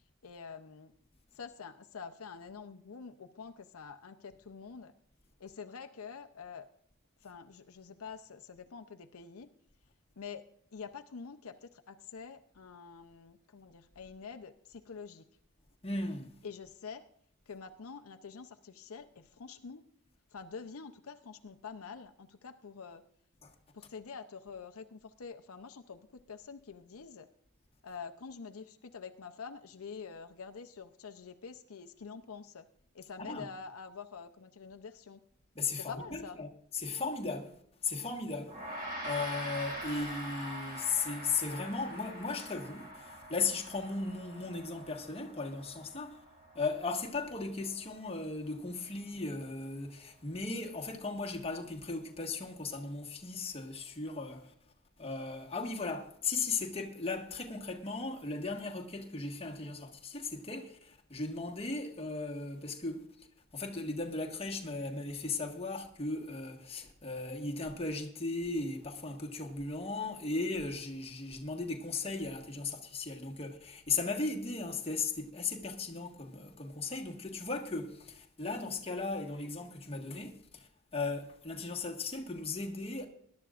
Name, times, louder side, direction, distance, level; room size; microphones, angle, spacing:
voice 1, 0.2-0.9 1.3-4.9 5.4-6.7 7.2-9.5 10.2-15.2 16.4-17.1 17.5-19.8 20.3-23.0 23.7-27.3 27.8-32.7 32.9-35.2 35.8-36.4, left 5 dB, 80° left, 0.6 m, -47 dB
voice 2, 15.8-16.3 23.4-23.5 33.2-33.5 35.5-36.5 36.7-37.6 37.8-38.6 39.0-46.2 46.5-54.5 55.0-63.3 63.5-83.1, left 3 dB, 25° left, 1.5 m, -37 dB
Gong, 38.5-48.0, equal, 40° right, 3.2 m, -44 dB
20.5 x 11.5 x 2.5 m
head